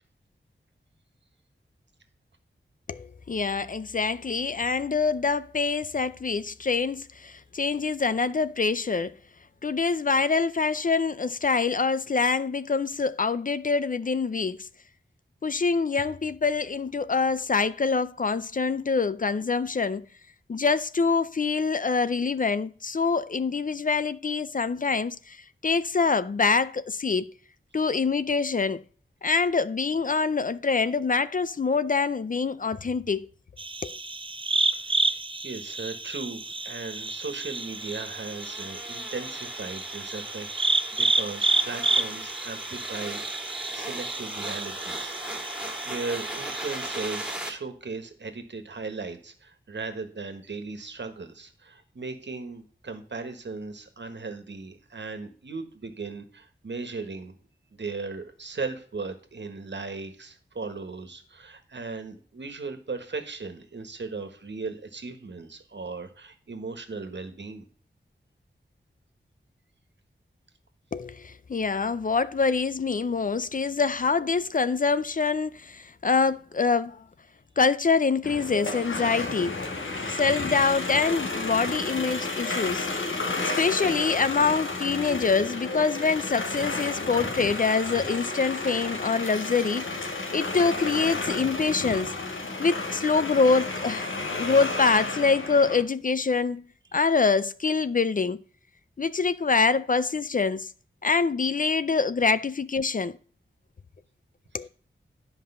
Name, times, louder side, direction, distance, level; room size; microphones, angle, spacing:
voice 1, 2.9-9.2 9.6-14.7 15.4-20.1 20.5-27.3 27.7-28.8 29.2-33.3 33.8-33.9 70.9-77.0 77.6-79.6 80.1-83.2 83.6-92.1 92.6-94.1 94.4-98.4 99.0-100.7 101.0-103.2 104.5-104.7, left 4 dB, 45° left, 0.5 m, -25 dB
sound 1, 33.6-47.4, right 3 dB, 25° right, 0.6 m, -30 dB
voice 2, 34.7-35.2 35.4-40.5 40.9-43.4 43.7-45.5 45.8-57.3 57.7-67.6, right 4 dB, 65° right, 1.6 m, -37 dB
sound 2, 37.1-47.5, right 1 dB, 5° right, 2.1 m, -39 dB
sound 3, 78.2-95.8, left 3 dB, 75° left, 1.7 m, -32 dB
10.0 x 5.4 x 5.6 m
wide cardioid pair, 95°, 20 cm